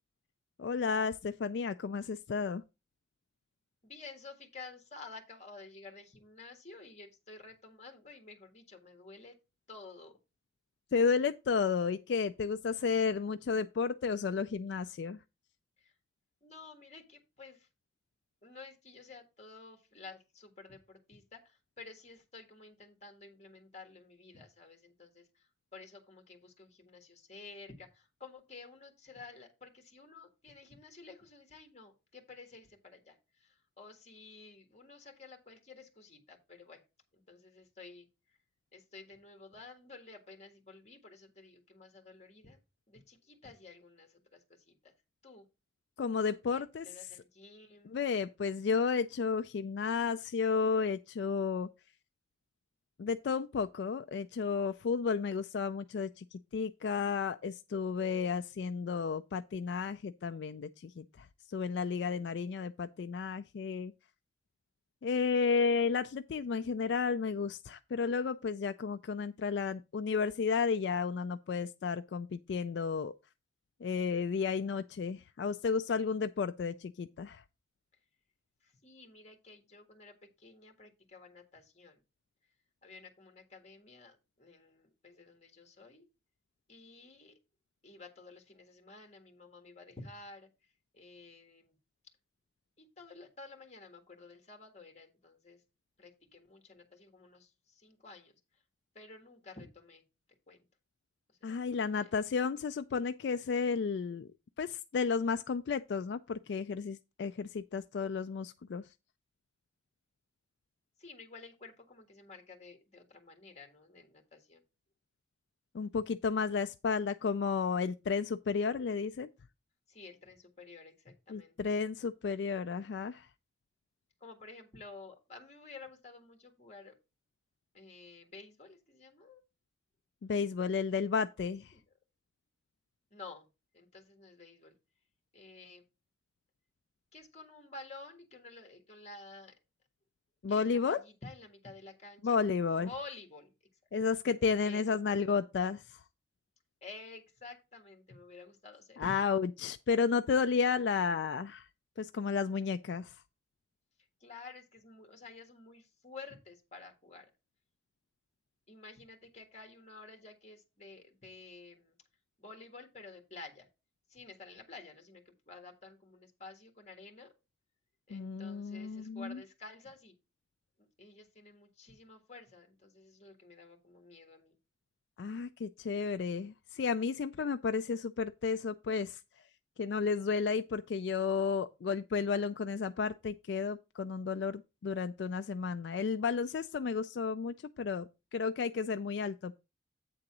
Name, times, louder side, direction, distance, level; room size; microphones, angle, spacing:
voice 1, 0.6-2.6 10.9-15.2 46.0-46.9 47.9-51.7 53.0-63.9 65.0-73.1 73.8-77.4 101.4-104.3 104.6-108.8 115.7-119.3 121.3-123.3 130.2-131.7 140.4-141.0 142.2-142.9 143.9-146.0 149.0-151.7 152.0-153.1 168.1-169.4 175.2-179.2 179.8-189.6, left 5 dB, 70° left, 0.3 m, -32 dB
voice 2, 3.8-9.4 9.7-10.2 15.8-15.9 16.4-17.7 18.4-36.8 37.1-38.1 38.7-42.6 42.9-44.9 45.2-45.5 46.3-47.9 78.6-82.0 82.8-86.1 86.7-87.4 87.8-90.5 90.9-91.8 92.8-95.6 96.0-98.3 98.9-100.0 100.5-100.6 101.4-101.6 102.0-102.1 111.0-114.6 119.9-121.6 124.2-127.0 127.7-129.4 131.7-131.8 133.1-133.5 133.7-134.7 135.3-135.8 137.1-139.5 140.5-142.4 142.8-143.5 144.6-145.1 146.8-149.1 154.2-157.3 158.7-162.0 162.4-163.7 164.1-167.3 168.1-170.1 170.8-174.6, left 3 dB, 35° left, 1.6 m, -52 dB
8.5 x 3.9 x 5.9 m
head